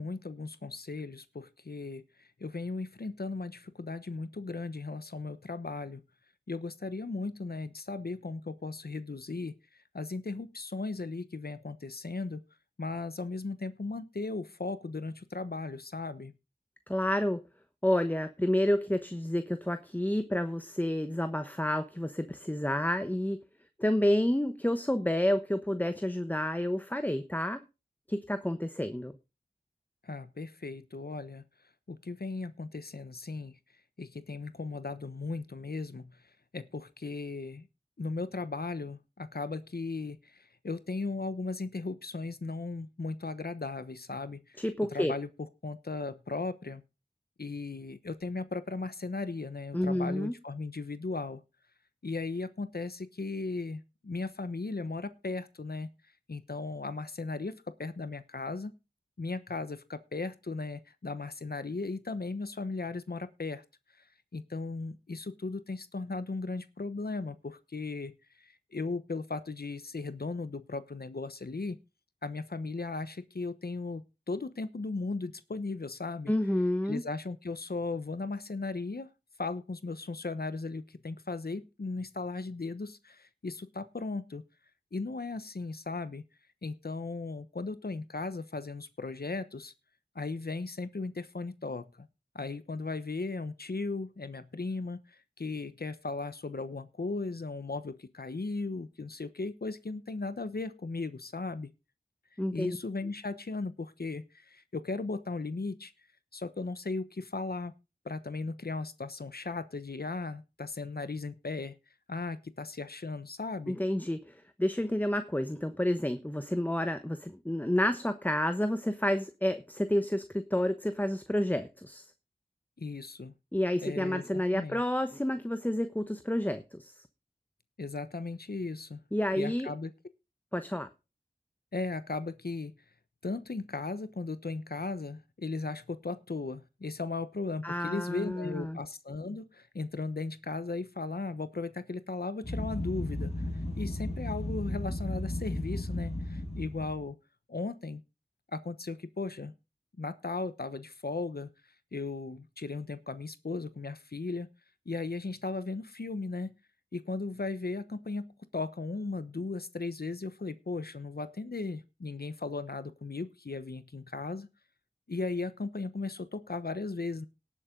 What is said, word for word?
muito alguns conselhos, porque eu venho enfrentando uma dificuldade muito grande em relação ao meu trabalho. E eu gostaria muito, né, de saber como que eu posso reduzir as interrupções ali que vem acontecendo, mas ao mesmo tempo manter o foco durante o trabalho, sabe? Claro. Olha, primeiro eu queria te dizer que eu tô aqui para você desabafar o que você precisar e também o que eu souber, o que eu puder te ajudar, eu farei, tá? O que que tá acontecendo? Ah, perfeito. Olha, o que vem acontecendo assim, e que tem me incomodado muito mesmo, é porque no meu trabalho acaba que eu tenho algumas interrupções não muito agradáveis, sabe? Tipo Eu o quê? trabalho por conta própria e eu tenho minha própria marcenaria, né? Eu trabalho de Uhum. forma individual. E aí acontece que minha família mora perto, né, então a marcenaria fica perto da minha casa, minha casa fica perto, né, da marcenaria e também meus familiares moram perto. Então isso tudo tem se tornado um grande problema, porque eu, pelo fato de ser dono do próprio negócio ali, a minha família acha que eu tenho todo o tempo do mundo disponível, sabe. Eles Uhum. acham que eu só vou na marcenaria, falo com os meus funcionários ali o que tem que fazer e no instalar de dedos isso tá pronto. E não é assim, sabe. Então, quando eu tô em casa fazendo os projetos, aí vem sempre o interfone toca. Aí quando vai ver é um tio, é minha prima, que quer falar sobre alguma coisa, um móvel que caiu, que não sei o quê, coisa que não tem nada a ver comigo, sabe. E Entendi. isso vem me chateando, porque eu quero botar um limite, só que eu não sei o que falar, para também não criar uma situação chata de: "Ah, tá sendo nariz em pé. Ah, que tá se achando", sabe? Entendi. Deixa eu entender uma coisa, então, por exemplo, você mora você na na sua casa, você faz, eh, você tem o seu escritório que você faz os projetos. Isso. E aí você tem a É, marcenaria exatamente. próxima que você executa os projetos. Exatamente isso. E E aí acaba que pode falar. É, acaba que tanto em casa, quando eu tô em casa, eles acham que eu tô à toa. Esse é o maior problema, porque eles veem, né, eu Ah, passando, entrando dentro de casa e falam: "Ah, vou aproveitar que ele tá lá, vou tirar uma dúvida". E sempre é algo relacionado a serviço, né. Igual ontem aconteceu que, poxa, Natal, eu estava de folga, eu tirei um tempo com a minha esposa, com minha filha, e aí a gente estava vendo filme, né. E quando vai ver a campainha co toca uma, duas, três vezes e eu falei: "Poxa, eu não vou atender". Ninguém falou nada comigo que ia vir aqui em casa, e aí a campainha começou a tocar várias vezes.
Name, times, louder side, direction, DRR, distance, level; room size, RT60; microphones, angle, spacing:
voice 1, 0.0-6.0 6.5-12.4 12.8-16.3 30.0-31.4 31.9-33.5 34.0-36.2 36.5-37.7 38.0-44.6 44.9-45.3 45.6-46.8 47.4-51.4 52.0-55.9 56.3-58.7 59.2-63.6 64.3-68.1 68.4-71.8 72.2-76.3 76.9-79.1 79.4-84.4 84.9-86.2 86.6-89.7 90.1-92.1 92.3-101.7 102.5-105.9 106.3-107.7 108.0-111.8 112.1-113.8 122.8-123.3 123.8-124.8 127.8-129.0 129.3-129.9 131.7-132.7 133.2-143.3 143.8-147.1 147.5-148.0 148.5-149.5 150.0-151.5 151.9-154.5 154.9-156.5 156.9-164.5 165.1-167.3, left 3 dB, 70° left, 12 dB, 1.0 m, -37 dB
voice 2, 16.9-17.4 17.8-23.4 23.8-27.6 28.1-29.1 44.6-45.1 49.7-50.3 76.3-77.0 102.4-102.8 113.7-114.3 114.6-122.1 123.5-127.0 129.1-129.7 130.5-130.9 137.6-138.8, left 1 dB, 10° left, 9 dB, 1.0 m, -29 dB
sound 1, 142.4-147.0, left 1 dB, 40° left, 6.4 m, -35 dB
18.5 x 7.5 x 3.8 m, 0.28 s
wide cardioid pair, 50°, 17 cm